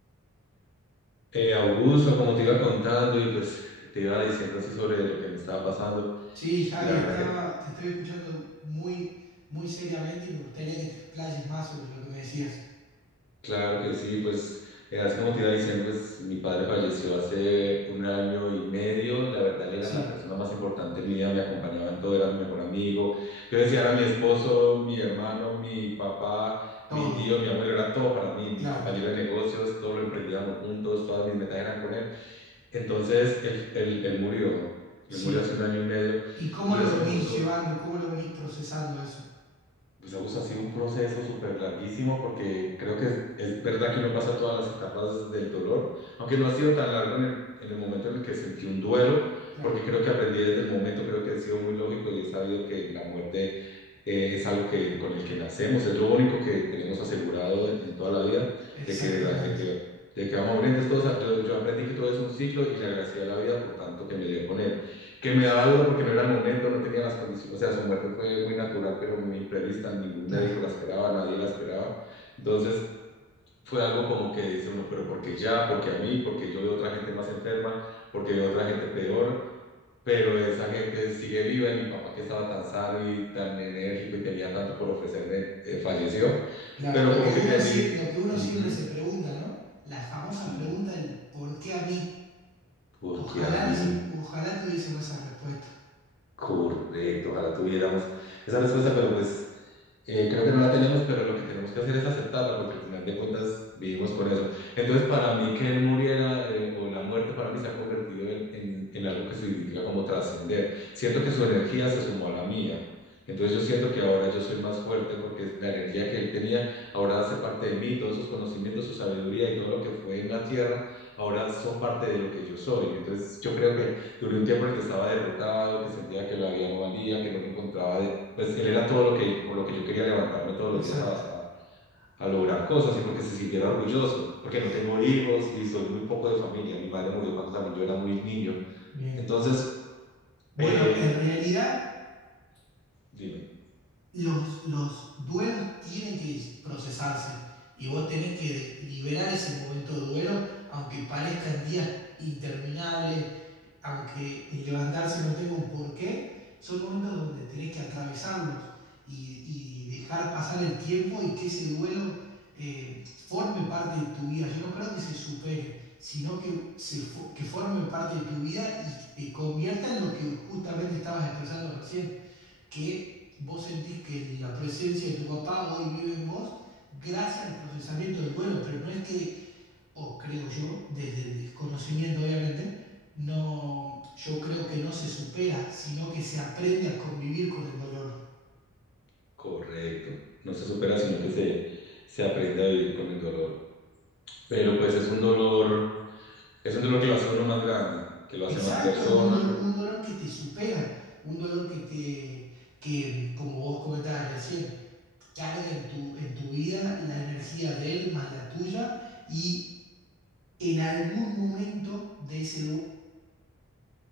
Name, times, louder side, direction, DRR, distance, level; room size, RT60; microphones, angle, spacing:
voice 1, 1.3-6.0 6.3-6.4 6.8-7.1 13.4-26.5 26.9-34.7 35.1-36.4 36.7-37.4 40.0-47.3 47.6-53.8 54.1-59.8 60.1-72.8 73.6-79.4 80.1-87.8 88.3-88.7 90.5-90.7 93.0-93.9 96.4-99.4 100.1-103.5 103.8-112.8 113.3-128.1 128.4-131.4 132.2-138.6 139.2-139.6 140.6-141.0 143.1-143.4 189.4-190.2 190.4-193.5 194.5-195.9 196.2-196.4 196.6-198.0 198.3-199.4, left 2 dB, 50° left, -3 dB, 0.5 m, -28 dB
voice 2, 6.3-9.1 9.5-12.6 19.8-20.1 26.9-27.2 28.6-28.9 35.1-35.5 36.4-39.2 49.5-49.7 58.7-59.5 70.3-70.5 86.8-89.5 89.8-92.1 93.1-95.7 130.7-131.1 138.9-139.2 140.5-141.8 144.1-147.4 147.8-151.9 152.2-153.5 153.8-158.6 159.0-162.2 162.5-165.7 166.0-173.0 173.4-176.5 176.9-179.6 179.9-182.8 183.1-188.2 198.5-204.7 205.3-209.6 210.6-212.8, equal, 80° right, -10 dB, 1.2 m, -32 dB
2.3 x 2.1 x 2.6 m, 1.3 s
head